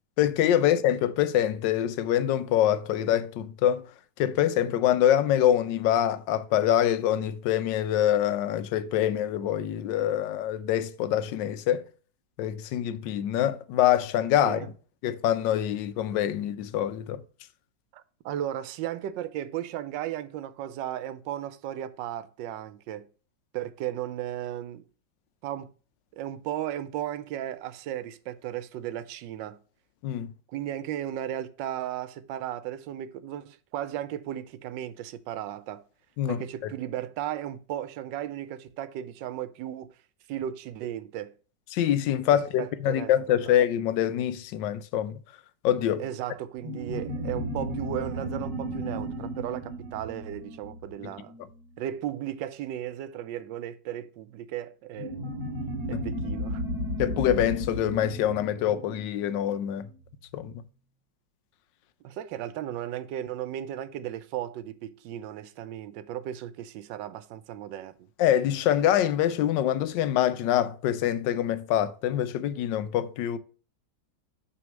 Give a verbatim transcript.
Perché io per esempio ho presente, seguendo un po' attualità e tutto, che per esempio quando la Meloni va a parlare con il premier, eh, cioè il premier, poi il eh, despota cinese, eh, Xi Jinping, va a Shanghai, Sì. che fanno i convegni di solito. Allora, sì, anche perché poi Shanghai è anche una cosa, è un po' una storia a parte anche, perché non ehm, fa un- è un po', è un po' anche a sé rispetto al resto della Cina, Mm. quindi è anche una realtà separata, adesso non mi ricordo, quasi anche politicamente separata, perché c'è più Ok. libertà, è un po', Shanghai è l'unica città che diciamo è più filo-occidente Sì, sì, infatti è rispetto piena al di resto. grattacieli, modernissima, insomma. Oddio. Esatto, quindi è un po' più, è una zona un po' più neutra, però la capitale, eh, diciamo, un po' della Repubblica Cinese, tra virgolette, Repubbliche, è, è Pechino. Eppure penso che ormai sia una metropoli enorme, insomma. Ma sai che in realtà non ho neanche, non ho in mente neanche delle foto di Pechino, onestamente, però penso che sì, sarà abbastanza moderno. Eh, di Shanghai invece uno quando se la immagina ha presente come è fatta, invece Pechino è un po' più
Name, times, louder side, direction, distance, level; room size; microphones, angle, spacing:
voice 1, 0.2-3.8 4.2-11.8 12.4-14.7 15.0-17.2 30.0-30.3 36.2-36.7 41.7-45.2 45.6-46.0 55.9-56.0 57.0-59.9 60.3-60.6 68.2-73.4, left 11 dB, 80° left, 1.2 m, -25 dB
voice 2, 17.9-23.1 23.5-24.8 25.4-25.7 26.2-29.6 30.5-35.8 36.3-39.9 40.3-41.3 42.6-43.1 43.4-43.6 46.0-51.3 51.8-55.2 55.9-56.6 62.0-68.1, right 11 dB, 85° right, 1.3 m, -35 dB
sound 1, 46.6-51.6 54.9-59.9, equal, 30° right, 2.4 m, -34 dB
6.2 x 3.5 x 6.0 m
omnidirectional pair, 1.9 m